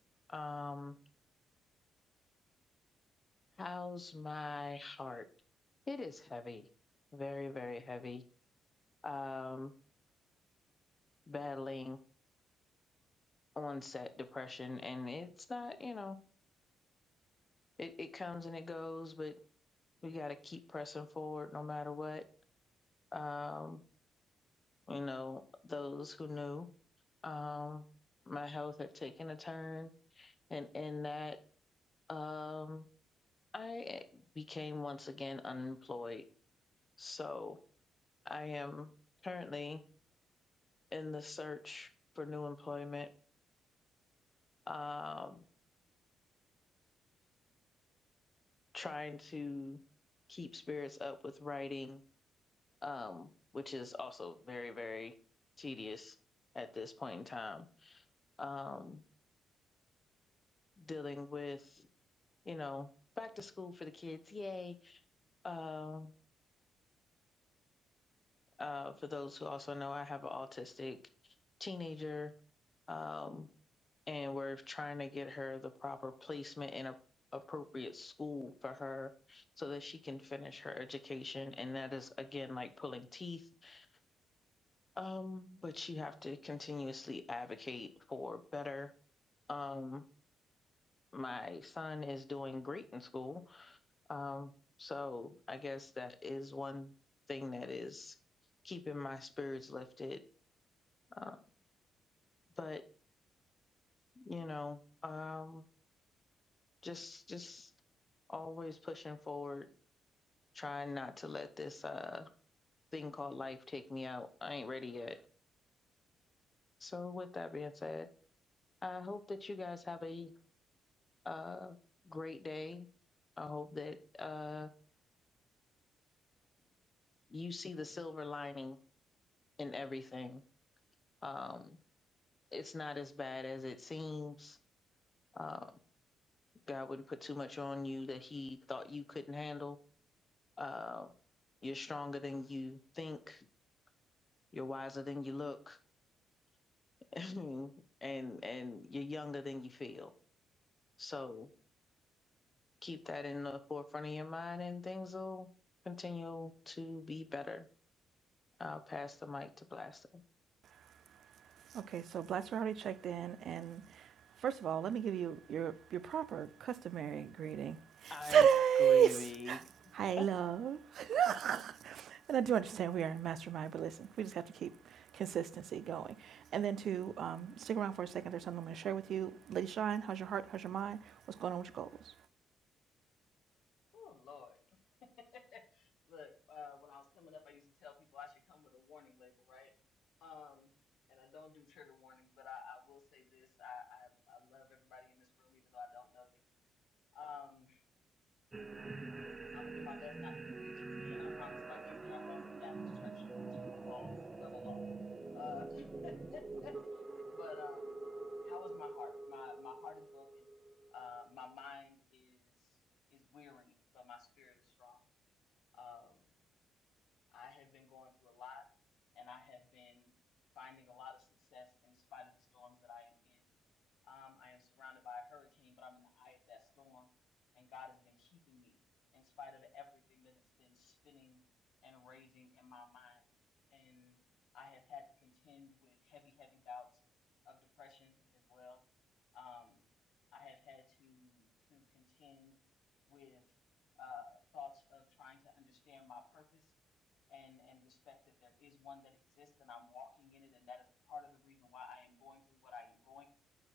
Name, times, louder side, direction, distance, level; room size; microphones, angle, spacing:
voice 1, 0.3-1.0 3.6-5.3 5.9-6.7 7.1-8.2 9.0-9.7 11.3-12.0 13.5-16.2 17.8-19.4 20.0-22.3 23.1-23.8 24.9-26.7 27.2-27.8 28.3-31.4 32.1-32.9 33.5-36.2 37.0-37.6 38.2-38.9 39.2-39.8 40.9-43.1 44.7-45.5 48.7-49.8 50.3-52.0 52.8-55.1 55.6-56.2 56.5-58.0 58.4-59.0 60.8-61.9 62.4-62.9 63.2-65.0 65.4-66.1 68.6-71.0 71.6-72.3 72.9-73.5 74.1-77.0 77.3-83.9 85.0-88.9 89.5-90.0 91.1-93.8 94.1-94.5 94.8-96.9 97.3-98.1 98.6-100.2 101.2-101.4 102.6-102.8 104.2-105.7 106.8-107.7 108.3-109.7 110.5-112.3 112.9-115.2 116.8-118.1 118.8-120.3 121.2-121.8 122.0-122.9 123.4-124.7 127.3-128.8 129.6-130.4 131.2-131.8 132.5-134.6 135.3-135.7 136.7-139.8 140.6-141.1 141.6-143.5 144.5-145.8 147.1-147.7 148.0-150.1 151.0-151.5 152.8-155.5 155.8-157.7 158.6-160.2 168.1-168.5 168.8-169.6 170.2-170.3, left 3 dB, 30° left, 0.8 m, -43 dB
voice 2, 160.6-169.6 169.9-182.3, right 8 dB, 65° right, 0.5 m, -35 dB
voice 3, 183.9-184.6 185.3-189.7 190.2-190.7 191.1-196.3 197.1-197.8 199.5-204.9 205.3-206.7 207.3-208.1 208.4-210.5 210.9-212.7 213.1-215.0 215.7-216.2 217.3-218.6 219.1-220.1 220.5-223.4 224.0-227.1 227.5-228.8 229.1-231.4 231.8-233.2 233.7-234.1 234.5-236.9 237.4-238.8 239.3-239.8 240.3-242.5 243.1-243.4 244.0-246.6 247.3-248.2 248.4-253.3, left 6 dB, 80° left, 1.4 m, -54 dB
sound 1, 198.5-211.2, right 3 dB, 25° right, 0.6 m, -46 dB
6.8 x 4.4 x 4.2 m
cardioid pair, 90°, 0 cm